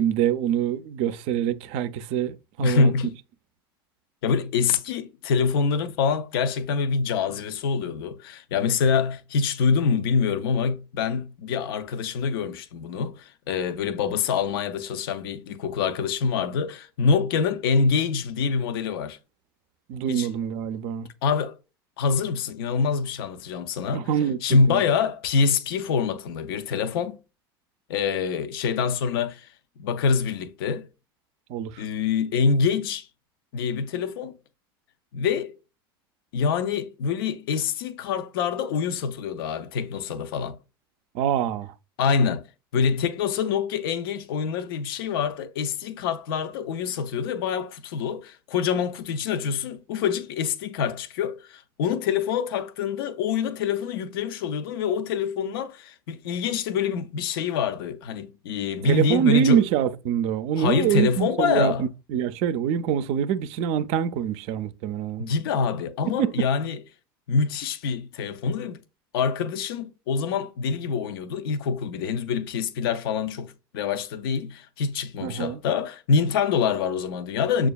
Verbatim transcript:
de onu göstererek herkese hava atmış. Ya böyle eski telefonların falan gerçekten böyle bir cazibesi oluyordu. Ya mesela hiç duydun mu bilmiyorum ama ben bir arkadaşımda görmüştüm bunu. Ee, böyle babası Almanya'da çalışan bir ilkokul arkadaşım vardı. Nokia'nın Engage diye bir modeli var. Hiç Duymadım galiba. Abi, hazır mısın? İnanılmaz bir şey anlatacağım sana. Anlat Şimdi bakalım. bayağı P S P formatında bir telefon. Ee, şeyden sonra bakarız birlikte. Ee, Olur. Engage diye bir telefon ve yani böyle S D kartlarda oyun satılıyordu abi Teknosa'da falan. Aa, Aynen. Böyle Teknosa Nokia Engage oyunları diye bir şey vardı. S D kartlarda oyun satıyordu ve bayağı kutulu. Kocaman kutu için açıyorsun. Ufacık bir S D kart çıkıyor. Onu telefona taktığında o oyuna telefonu yüklemiş oluyordun ve o telefondan bir ilginç de böyle bir, bir şey vardı. Hani e, bildiğin telefon böyle değilmiş çok... aslında. Onu Hayır, oyun telefon konsolu bayağı. yapmış. Ya şöyle oyun konsolu yapıp içine anten koymuşlar muhtemelen. Gibi abi, ama yani müthiş bir telefonu ve arkadaşım o zaman deli gibi oynuyordu. İlkokul, bir de henüz böyle P S P'ler falan çok revaçta değil. Hiç çıkmamış Aha. hatta. Nintendo'lar var o zaman dünyada da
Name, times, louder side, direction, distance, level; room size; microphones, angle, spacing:
voice 1, 0.0-2.9 19.9-21.1 23.9-24.4 24.7-24.8 31.5-31.7 41.1-41.7 58.8-65.3 66.2-66.4 75.2-75.6, right 9 dB, 55° right, 0.4 m, -25 dB
voice 2, 2.6-3.1 4.2-19.2 20.1-20.3 21.2-21.6 22.0-24.1 24.4-27.2 27.9-29.5 29.8-30.9 31.8-33.1 33.5-34.4 35.1-35.6 36.3-40.6 42.0-42.5 42.7-59.7 60.6-61.9 65.2-66.8 67.3-68.8 69.1-77.7, left 5 dB, 75° left, 0.5 m, -25 dB
6.7 x 2.3 x 2.2 m
hypercardioid pair, 90°, 12 cm